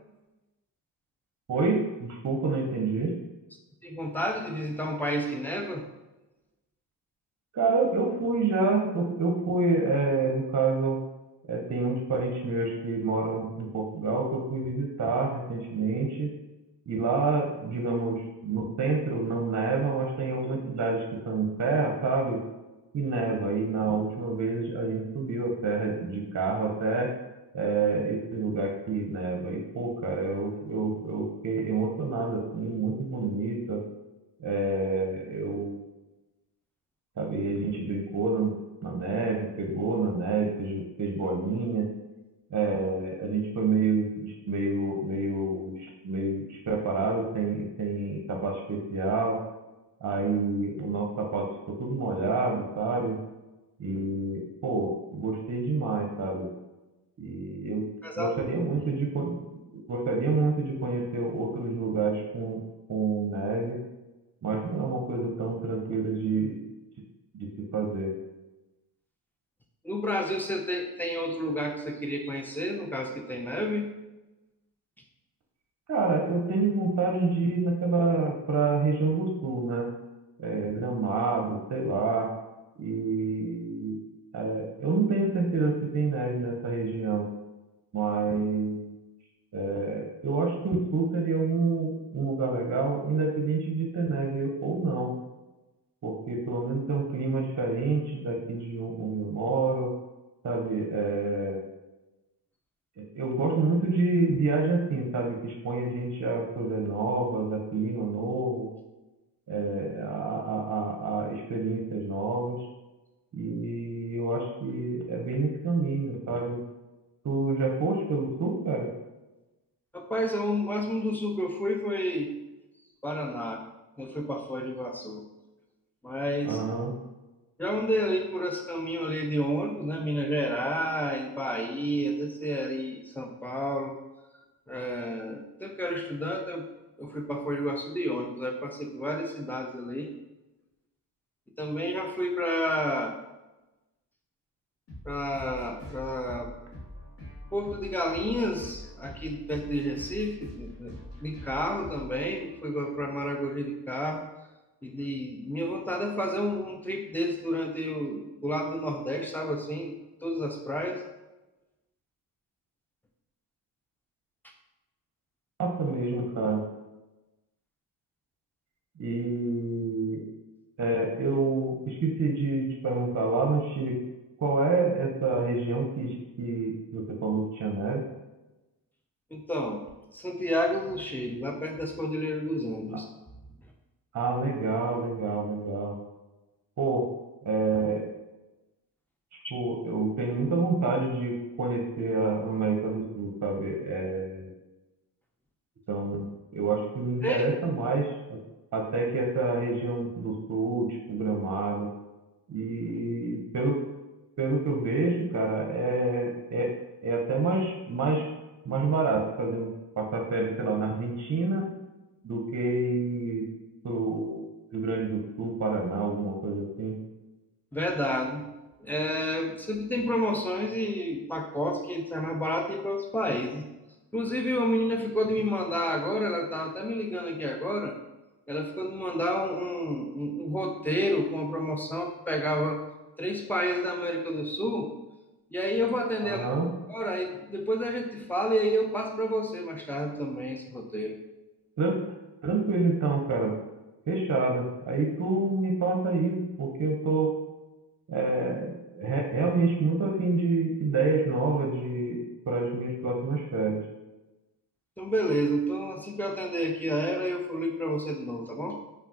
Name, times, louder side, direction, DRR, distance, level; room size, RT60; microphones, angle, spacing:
voice 1, 1.5-3.1 7.5-11.0 11.5-16.3 16.9-22.4 22.9-27.1 27.5-33.8 34.4-35.8 37.2-38.5 38.8-41.9 42.5-49.4 50.0-53.2 53.8-56.5 57.2-57.8 58.2-59.6 59.9-62.6 62.9-63.8 64.4-66.6 67.3-67.5 67.7-68.1 75.9-79.9 80.4-82.3 82.8-84.0 84.3-87.3 87.9-88.8 89.5-95.1 96.0-99.9 100.4-101.6 103.0-108.7 109.5-112.6 113.3-116.6 117.2-118.9 126.4-126.9 165.6-166.6 169.0-170.2 170.8-174.0 174.4-178.0 182.9-183.0 184.1-186.0 186.8-187.1 187.4-188.1 189.5-194.5 195.9-196.3 196.5-198.4 198.7-201.9 202.5-203.8 204.4-206.7 207.0-208.3 208.6-209.7 210.0-211.7 212.2-213.5 213.8-214.5 214.7-217.0 236.2-236.7 241.8-242.0 242.4-243.5 244.1-247.3 248.1-253.8, right 3 dB, 40° right, 1 dB, 0.6 m, -28 dB
voice 2, 3.8-5.9 58.0-58.3 69.8-73.9 119.9-122.4 123.0-123.6 124.0-125.3 126.0-126.6 127.6-134.0 134.7-136.7 137.0-140.1 141.6-143.1 145.1-146.5 147.5-154.3 154.8-159.9 160.2-161.0 179.3-179.8 180.1-183.1 197.2-197.4 217.7-218.6 218.8-223.6 224.1-228.0 228.5-232.8 233.2-235.0 235.5-236.5 236.9-241.2 255.0-258.8, equal, 5° left, 2 dB, 0.4 m, -30 dB
sound 1, 144.9-153.3, left 1 dB, 30° left, 1.5 m, -45 dB
2.4 x 2.3 x 3.6 m, 1.0 s
cardioid pair, 65°, 44 cm